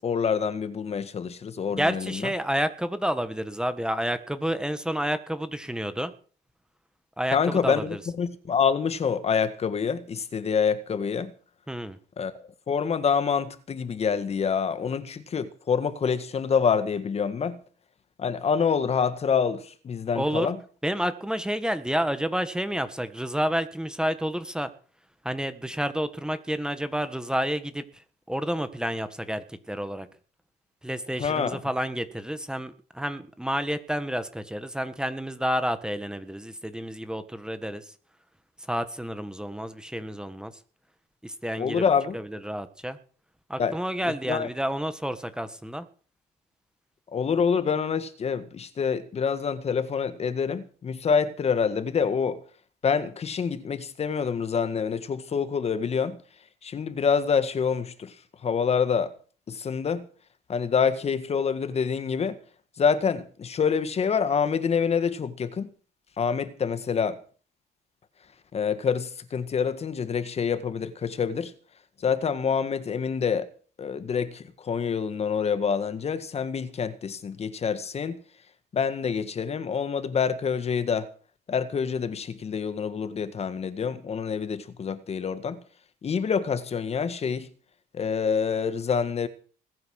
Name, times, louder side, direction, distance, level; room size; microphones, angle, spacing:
voice 1, 0.0-2.2 7.3-11.3 12.2-17.6 18.2-20.6 31.2-31.6 41.6-42.2 43.6-43.8 44.1-44.5 47.1-52.4 52.8-56.2 56.6-58.2 58.4-59.1 59.5-60.1 60.5-62.4 62.8-65.7 66.2-67.2 68.5-71.5 72.0-73.5 73.8-78.2 78.7-81.1 81.5-85.6 86.0-87.5 87.9-89.3, left 6 dB, 40° left, 1.7 m, -26 dB
voice 2, 1.8-6.1 7.2-8.0 11.7-12.0 20.1-20.5 20.8-24.7 25.2-27.8 28.3-30.1 30.8-37.9 38.7-40.5 41.2-41.8 42.1-43.0 43.5-45.8, equal, 5° right, 1.6 m, -29 dB
20.5 x 9.6 x 6.5 m
cardioid pair, 110°, 17 cm